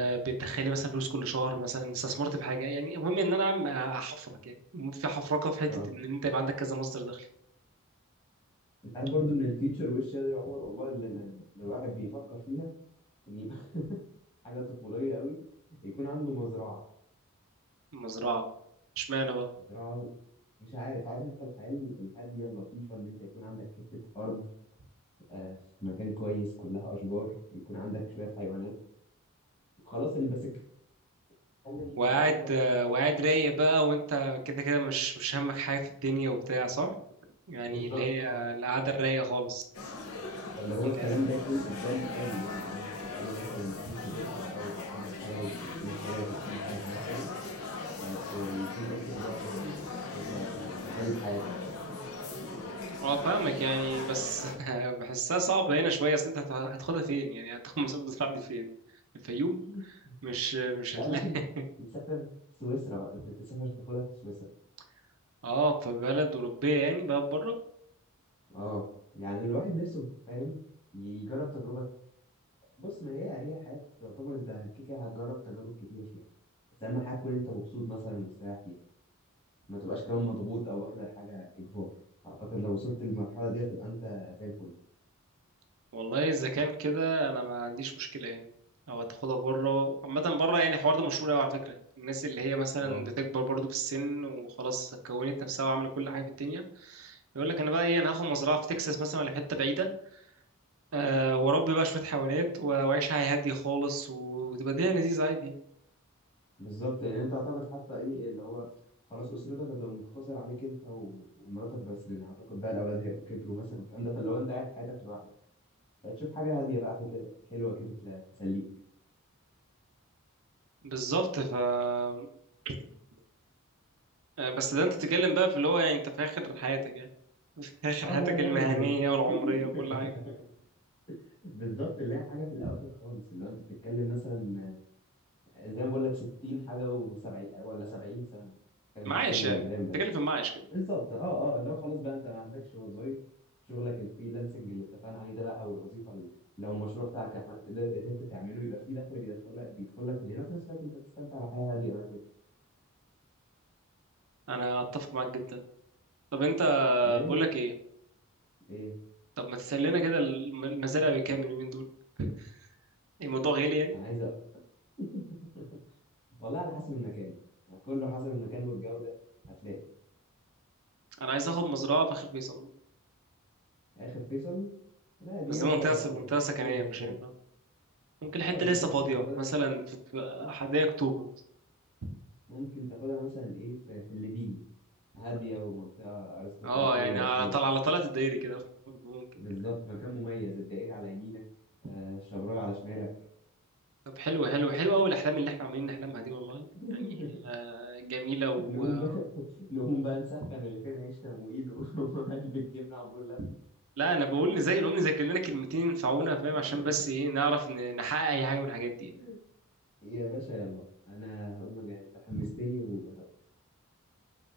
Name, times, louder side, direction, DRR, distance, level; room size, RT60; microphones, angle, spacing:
voice 1, 0.0-7.3 17.9-18.4 19.0-19.5 32.0-36.9 37.5-39.6 41.0-41.2 53.0-58.7 59.2-59.6 60.2-61.2 65.4-67.6 85.9-88.5 88.9-99.9 100.9-105.5 120.8-122.3 122.7-122.8 124.4-127.1 127.6-130.1 139.0-139.6 139.9-140.5 154.5-155.6 156.3-157.7 159.4-161.9 162.2-162.3 163.2-164.0 171.2-172.7 175.5-177.3 178.2-181.3 186.6-189.3 194.1-196.7 197.5-199.0 203.4-203.5 204.0-209.2 212.3-212.4, right 2 dB, 70° right, 6 dB, 0.6 m, -30 dB
voice 2, 8.8-12.7 13.3-14.0 14.4-15.4 15.8-16.8 19.7-20.1 20.6-23.6 23.9-24.4 25.3-28.7 29.8-30.5 31.6-32.5 37.6-38.4 38.9-39.0 40.6-42.9 43.1-47.3 48.0-49.8 50.0-50.7 50.9-51.4 59.7-60.1 60.9-61.4 61.8-62.3 62.6-64.4 68.5-68.9 69.1-70.5 70.9-71.8 72.8-76.2 76.8-78.7 79.7-81.9 82.2-84.7 92.8-93.1 106.6-108.7 109.1-115.3 116.0-118.6 128.0-128.9 129.2-130.3 131.4-132.7 133.0-133.6 133.8-134.8 135.5-138.5 138.9-140.0 140.7-143.1 143.7-146.3 146.6-152.2 157.0-157.3 158.7-159.0 163.9-164.4 165.0-165.2 165.5-165.7 166.4-167.3 167.7-169.1 169.6-169.8 174.0-174.7 175.2-176.3 176.6-177.2 178.4-179.5 180.4-180.5 182.5-184.6 185.1-187.6 189.4-191.4 191.8-193.1 196.7-197.4 198.6-203.5 206.7-206.9 209.1-209.4 210.0-213.2, equal, 25° left, -4 dB, 1.6 m, -36 dB
sound 1, 39.7-54.6, left 3 dB, 80° left, 0.6 m, -39 dB
5.2 x 2.9 x 2.6 m, 0.69 s
head